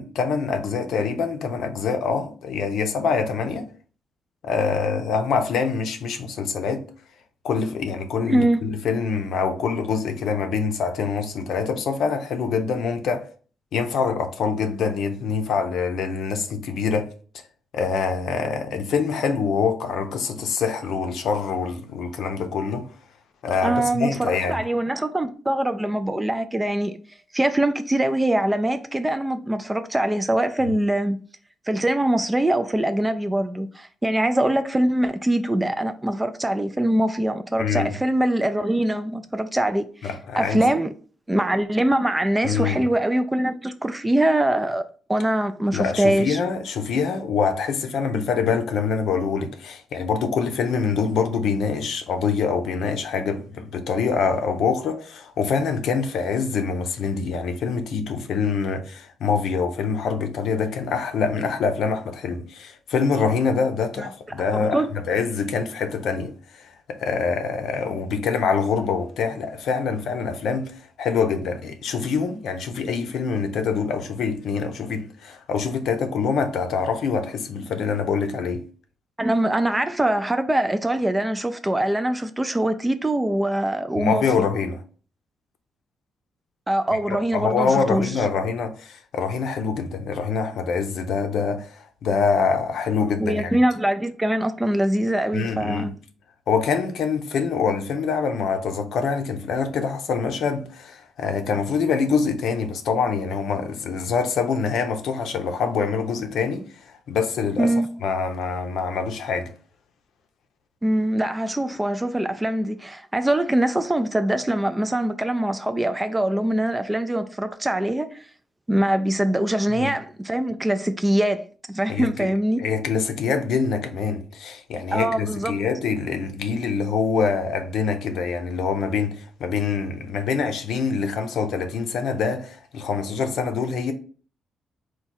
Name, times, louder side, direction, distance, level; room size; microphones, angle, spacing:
voice 1, 0.0-3.7 4.4-6.9 7.4-13.3 13.7-17.1 17.7-22.9 23.4-24.6 37.6-37.9 40.0-40.6 42.4-42.8 45.7-78.6 83.9-84.8 86.9-93.6 95.3-95.9 96.5-107.7 108.0-109.5 119.7-119.9 121.9-122.3 122.6-133.9, left 5 dB, 70° left, 0.6 m, -25 dB
voice 2, 8.3-8.6 23.6-27.0 27.3-31.2 31.7-40.9 41.3-44.8 45.1-46.4 64.0-64.1 64.5-64.9 79.2-84.2 86.7-88.1 93.2-95.9 107.6-107.9 110.8-118.2 118.7-122.6 124.9-125.7, right 1 dB, 10° right, 0.3 m, -23 dB
4.6 x 2.3 x 4.2 m
cardioid pair, 165°, 0 cm